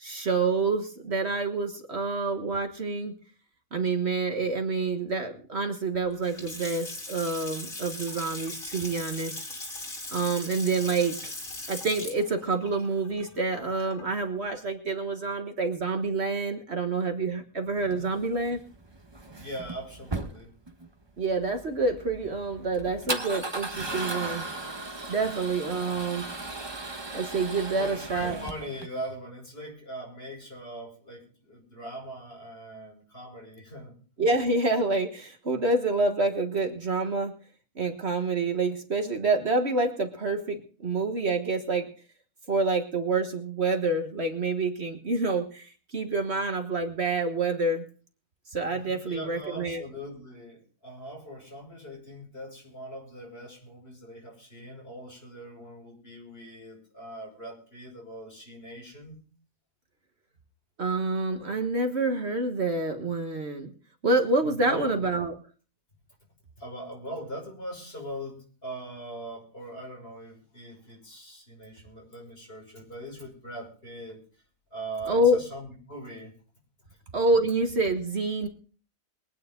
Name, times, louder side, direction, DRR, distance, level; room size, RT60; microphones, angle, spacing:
voice 1, 0.0-3.2 3.7-9.4 10.1-11.2 11.7-18.6 21.2-24.5 25.1-26.3 27.1-28.4 34.2-37.3 37.7-41.9 42.5-47.8 48.5-49.8 60.8-63.7 64.0-65.4 75.1-75.4 77.1-78.5, right 3 dB, 50° right, 5 dB, 1.7 m, -27 dB
Water tap faucet / Sink (filling or washing) / Splash splatter, 6.1-14.2, left 2 dB, 85° left, 3.9 m, -39 dB
Male speech man speaking / Car / Engine starting, 17.8-28.9, right 2 dB, 20° right, 1.2 m, -37 dB
voice 2, 19.4-20.5 27.7-33.9 48.6-59.2 64.4-64.9 66.6-74.2 74.7-76.3, right 1 dB, 45° left, 0 dB, 6.6 m, -41 dB
23.0 x 9.6 x 3.8 m, 0.40 s
omnidirectional pair, 1.4 m